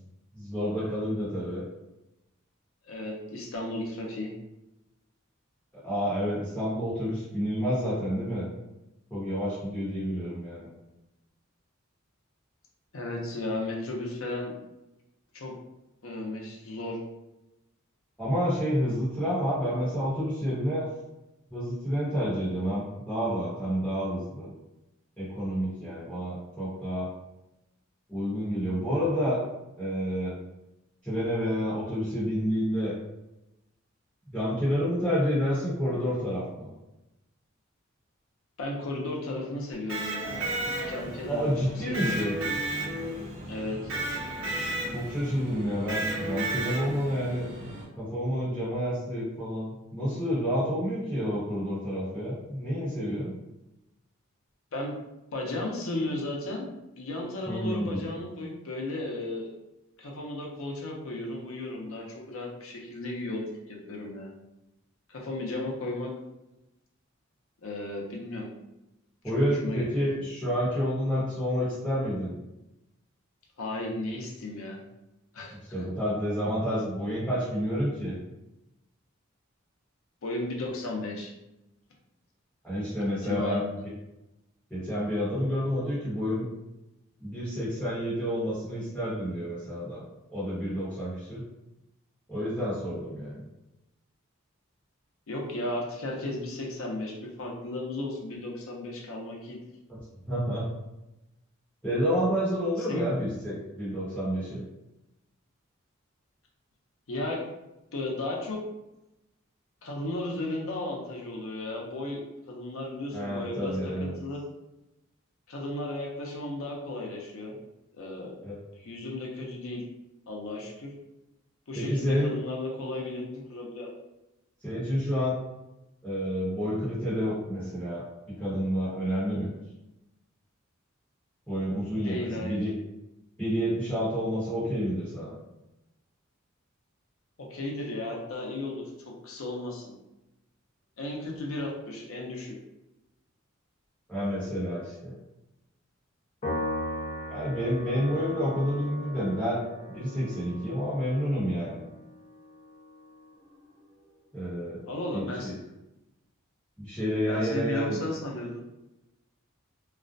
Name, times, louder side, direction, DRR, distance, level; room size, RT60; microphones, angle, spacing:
voice 1, 0.3-1.6 5.8-8.5 9.1-10.7 18.2-20.9 21.5-24.5 25.2-27.1 28.1-29.4 29.8-30.3 31.0-32.9 34.3-36.7 41.3-42.3 44.9-53.3 57.5-58.2 69.2-72.3 75.5-78.2 82.6-83.6 84.7-86.4 87.2-90.0 90.3-91.4 92.3-93.4 100.3-100.6 101.8-104.6 113.1-114.2 118.4-118.5 121.7-122.3 124.6-125.3 126.0-129.5 131.5-132.7 133.4-135.3 144.1-145.1 147.3-149.6 149.9-151.8 154.3-154.8 155.1-155.5 156.8-158.0, equal, 5° left, -11 dB, 0.9 m, -29 dB
voice 2, 2.8-4.3 12.9-14.5 15.3-15.5 16.0-17.0 38.6-40.5 40.9-41.5 41.9-42.2 43.5-44.0 54.7-54.9 55.3-56.7 57.0-59.5 60.0-64.3 65.1-66.1 67.6-68.5 69.2-70.1 73.6-74.8 75.3-75.6 80.2-81.3 83.2-83.8 95.3-99.6 102.8-103.1 107.1-107.4 107.9-108.6 109.8-113.7 114.0-114.4 115.5-117.6 117.9-118.3 118.8-119.8 120.3-120.9 121.7-123.9 131.9-132.6 137.4-138.8 139.2-139.9 141.0-142.5 154.8-155.6 157.3-158.6, left 2 dB, 80° left, -1 dB, 0.6 m, -34 dB
Electric guitar, 39.7-41.3 41.9-43.3 43.9-45.2 45.9-47.1, right 2 dB, 80° right, 0.7 m, -32 dB
sound 1, 40.2-47.9, right 1 dB, 35° right, 0.6 m, -42 dB
Piano, 146.4-153.0, left 1 dB, 35° left, 0.6 m, -38 dB
2.3 x 2.1 x 2.5 m, 0.93 s
head